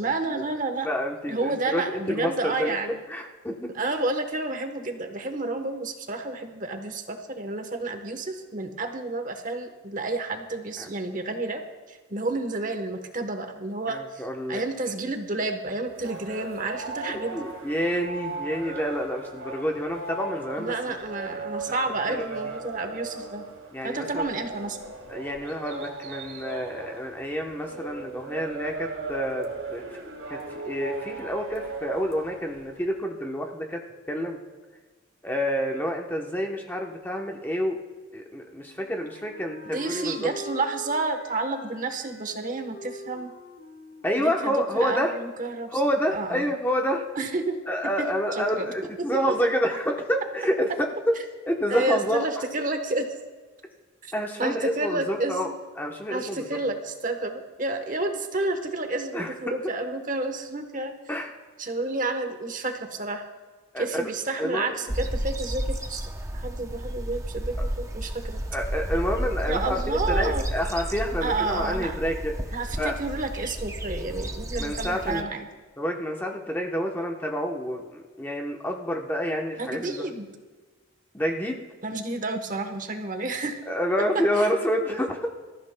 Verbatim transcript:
لا لا لا لا لا لا انت هو انت ده دلوقتي لا انت بجد الماستر اه ده. يعني انا بقول لك انا بحبه جدا، بحب مروان بابلو، بس بصراحه بحب ابي يوسف اكتر. يعني انا فان ابي يوسف من قبل ما ابقى فان لاي حد بيس يعني بيغني راب، اللي هو من زمان المكتبه بقى، اللي هو عايز اقول ايام لك تسجيل الدولاب، ايام التليجرام، عارف انت الحاجات دي. ياني ياني لا لا لا مش للدرجه دي، وانا متابعه من زمان لا بس انا انا انا صعبه قوي الموضوع ده ابي يوسف ده. يعني انت يعني بتتابعه من مثلا امتى مثلا؟ يعني مثلا هقول لك من آه، من ايام مثلا الاغنيه اللي هي كانت آه، كانت آه، في في الاول كده في اول اغنيه كان في ريكورد لواحده كانت بتتكلم آه، اللي هو انت ازاي مش عارف بتعمل ايه و... م- مش فاكر مش فاكر كانت كانت بتقول ايه ضيفي جات بالظبط. له لحظه تعلق بالنفس البشريه ما تفهم، ايوه دك هو دك هو ده القلب مجرب هو صوت اه ده اه ايوه هو ده. أ- أ- انا شكرا. انا انت ازاي حافظه كده؟ انت ازاي ايه استنى حافظه؟ افتكر لك انا مش فاكر افتكر اسمه لك بالظبط اسم اه انا مش فاكر اسمه هفتكر بالظبط. لك استنى بقى. يا يا ولد استنى افتكر لك اسم ديك قلبك واسمك شاورولي انا مش فاكره بصراحه. كيف بيستحمل المهم عكس كده فاكر ازاي كيف بيستحمل حد بحد بيلعب شباك مش فاكره. المهم ان يا احنا عارفين التراك، الله احنا عارفين احنا اه بنتكلم اه عن انهي اه تراك ده. هفتكر لك اسمه في يعني ممكن فمن نكمل ساعة كلام ال- عادي. بقولك من ساعة التراك دوت وانا متابعه و- يعني من اكبر بقى يعني ده الحاجات اللي جديد، ده جديد. لا مش جديد قوي بصراحه مش هكذب عليك. انا في يا نهار اسود.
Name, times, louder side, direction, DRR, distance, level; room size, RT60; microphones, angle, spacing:
voice 1, 0.0-0.9 1.3-3.0 3.7-11.6 11.9-14.2 14.5-17.4 20.6-23.4 23.8-24.8 39.7-43.3 44.2-45.8 46.1-46.5 47.1-47.6 48.3-49.2 51.7-53.1 54.0-54.1 54.4-55.4 56.1-60.9 61.6-63.3 63.8-68.4 69.5-70.4 71.2-71.9 72.5-75.5 79.6-80.3 81.8-83.6 84.1-84.5, right 2 dB, 40° right, 6 dB, 1.1 m, -30 dB
voice 2, 0.8-2.8 3.1-3.7 10.8-10.9 13.9-14.6 17.1-20.9 22.1-22.2 23.7-24.3 25.1-29.8 30.3-33.8 34.1-34.4 35.2-37.8 38.1-40.3 44.0-45.1 45.7-47.1 47.7-50.9 51.5-52.2 54.1-55.5 55.8-56.5 59.1-59.5 61.1-61.3 63.7-64.0 64.4-64.7 68.5-72.3 72.8-73.0 74.6-75.2 75.8-80.1 81.1-81.6 83.7-85.3, equal, 10° left, 1 dB, 0.9 m, -28 dB
sound 1, 15.9-32.9, right 3 dB, 75° right, 2.0 m, -38 dB
Wind instrument woodwind instrument, 38.4-45.3, left 1 dB, 45° left, 1.1 m, -44 dB
sound 2, 64.9-75.2, right 1 dB, 15° right, 0.7 m, -32 dB
24.5 x 14.0 x 2.2 m, 1.4 s
head